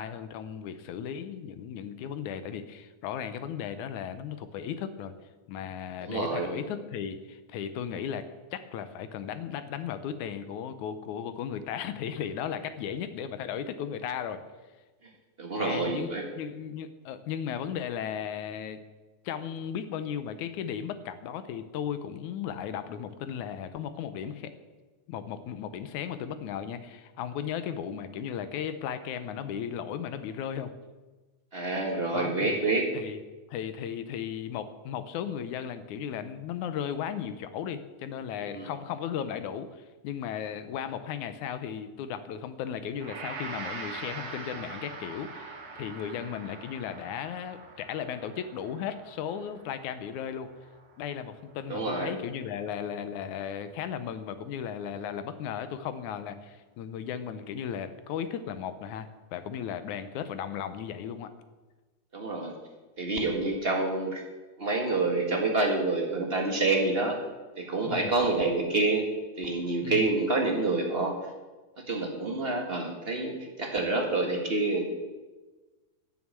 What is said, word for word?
hơn trong việc xử lý những những cái vấn đề, tại vì rõ ràng cái vấn đề đó là nó, nó thuộc về ý thức rồi, mà để thay đổi ý thức thì thì tôi nghĩ là chắc là phải cần đánh đánh đánh vào túi tiền của của của của người ta thì thì đó là cách dễ nhất để mà thay đổi ý thức của người ta rồi. Đúng rồi. Nhưng nhưng nhưng, nhưng mà vấn đề là trong biết bao nhiêu mà cái cái điểm bất cập đó thì tôi cũng lại đọc được một tin là có một có một điểm khác, một một một điểm sáng mà tôi bất ngờ nha. Ông có nhớ cái vụ mà kiểu như là cái flycam mà nó bị lỗi mà nó bị rơi không? À rồi, biết biết. Thì thì thì thì một một số người dân là kiểu như là nó nó rơi quá nhiều chỗ đi, cho nên là không không có gom lại đủ. Nhưng mà qua một hai ngày sau thì tôi đọc được thông tin là kiểu như là sau khi mà mọi người share thông tin trên mạng các kiểu thì người dân mình lại kiểu như là đã trả lại ban tổ chức đủ hết số flycam bị rơi luôn. Đây là một thông tin mà tôi thấy kiểu như là là là là khá là mừng và cũng như là là là, là bất ngờ. Tôi không ngờ là người người dân mình kiểu như là có ý thức là một rồi ha, và cũng như là đoàn kết và đồng lòng như vậy luôn á. Đúng rồi. Thì ví dụ như trong mấy người, trong mấy bao nhiêu người người ta đi xem gì đó thì cũng phải có người này người kia, thì nhiều khi cũng có những người họ nói chung là cũng uh, thấy chắc là rớt rồi này kia,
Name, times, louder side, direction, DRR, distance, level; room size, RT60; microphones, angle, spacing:
voice 1, 0.0-5.1 5.5-14.4 15.6-16.1 16.4-18.8 19.3-24.6 25.1-30.7 32.1-32.6 32.9-33.2 33.5-50.5 51.0-61.3 67.8-68.1 69.8-70.1, left 8 dB, 75° left, 11 dB, 2.1 m, -36 dB
voice 2, 6.0-6.6 15.4-16.2 31.5-32.8 38.5-38.7 51.7-52.1 62.1-62.5 63.0-64.2 64.6-67.2 67.6-69.1 69.4-71.1 71.9-74.8, right 2 dB, 30° right, 2 dB, 1.1 m, -27 dB
Gong, 43.0-52.2, right 4 dB, 85° right, 3.4 m, -43 dB
12.5 x 7.5 x 8.8 m, 1.2 s
omnidirectional pair, 3.6 m